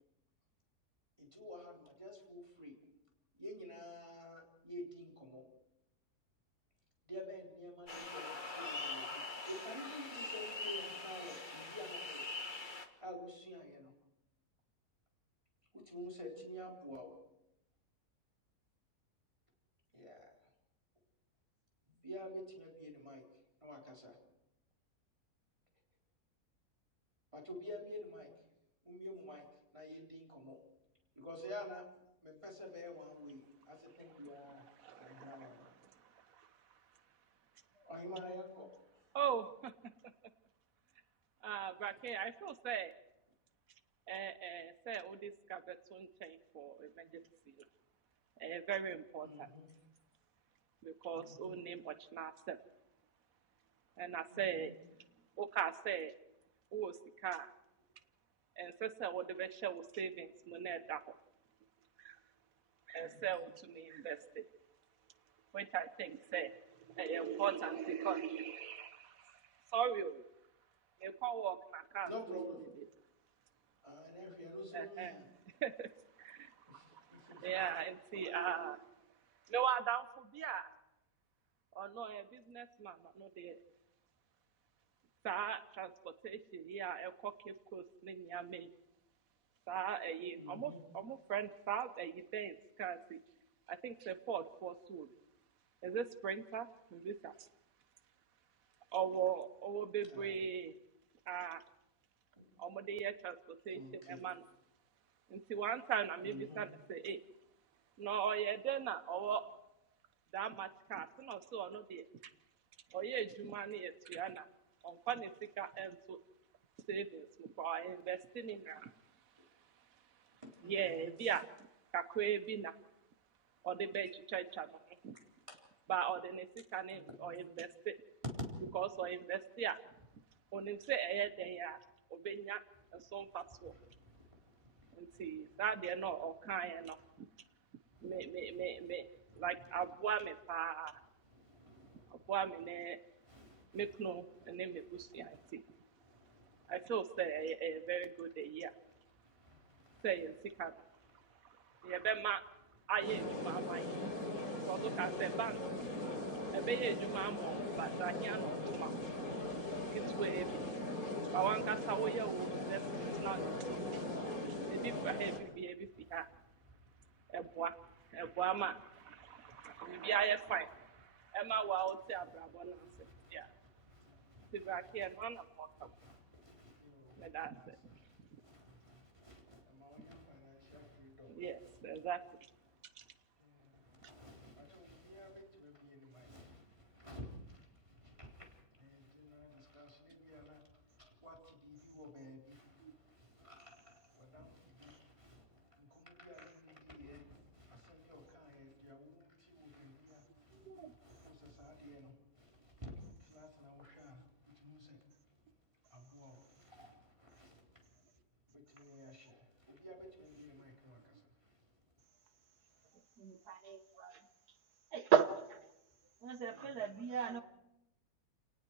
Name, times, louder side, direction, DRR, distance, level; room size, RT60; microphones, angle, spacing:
voice 1, 1.2-2.8 3.3-5.4 7.0-12.3 13.0-13.9 15.7-17.1 19.9-20.3 21.9-23.2 23.6-24.2 27.3-28.3 28.8-29.5 29.7-30.6 31.2-31.8 32.2-34.7 35.0-35.7 37.7-38.7 49.2-49.7 51.1-51.5 54.3-54.7 63.0-63.3 72.0-72.6 73.8-75.3 76.7-76.8 77.1-77.5 90.4-90.8 100.0-100.4 102.4-102.5 103.7-104.2 106.2-106.6 120.4-121.3 125.5-125.6 126.9-127.4 133.6-135.9 137.9-138.6 139.3-139.5 141.2-142.3 143.2-143.8 144.4-144.5 144.8-146.7 149.2-150.1 151.3-151.4 153.8-154.2 155.1-155.4 156.2-156.6 158.6-159.9 163.3-163.5 163.8-164.6 164.9-165.1 165.9-166.2 166.7-166.8 169.2-170.0 172.7-175.2 175.7-182.1 182.7-182.8 183.4-205.0 205.9-207.9 208.5-211.6 216.5-217.4, left 1 dB, 20° right, -2 dB, 3.9 m, -52 dB
sound 1, 7.9-12.9, left 3 dB, 30° left, 1.9 m, -43 dB
voice 2, 34.8-35.7 36.4-36.5 39.1-39.7 41.4-42.9 44.1-47.1 48.4-49.5 50.8-52.6 54.0-54.7 55.4-56.1 56.7-57.0 57.2-57.5 58.6-61.0 62.0-62.2 62.9-64.4 65.5-66.6 66.9-69.4 69.7-70.2 71.0-72.5 74.7-75.2 75.6-75.9 76.2-78.8 79.5-80.7 81.7-83.6 85.2-85.9 86.2-88.7 89.7-93.2 93.7-95.1 95.8-97.3 98.9-100.8 101.3-101.6 102.6-104.4 105.3-107.2 108.0-109.4 110.3-112.0 112.9-114.5 114.8-116.2 116.9-118.9 120.6-121.4 121.9-122.7 123.6-124.8 125.0-125.1 125.9-126.5 126.7-127.9 128.7-129.8 130.5-131.8 132.1-132.6 132.9-133.7 135.0-137.3 138.0-139.0 139.4-141.0 142.3-143.0 143.7-145.6 146.7-148.7 150.0-150.8 151.8-152.4 152.9-153.9 154.7-155.8 156.5-158.9 159.9-160.7 161.3-164.0 164.7-166.3 167.3-167.7 168.1-173.5 174.5-175.9 177.2-177.8 181.3-182.2 183.0-183.1 184.0-184.1, right 8 dB, 65° right, 11 dB, 1.4 m, -39 dB
sound 2, 153.0-165.4, left 1 dB, 65° left, 4.5 m, -40 dB
voice 3, 213.2-214.1 214.9-215.3 216.2-217.4, right 7 dB, 80° right, 11 dB, 1.5 m, -34 dB
29.0 x 19.5 x 4.7 m, 0.84 s
omnidirectional pair, 1.7 m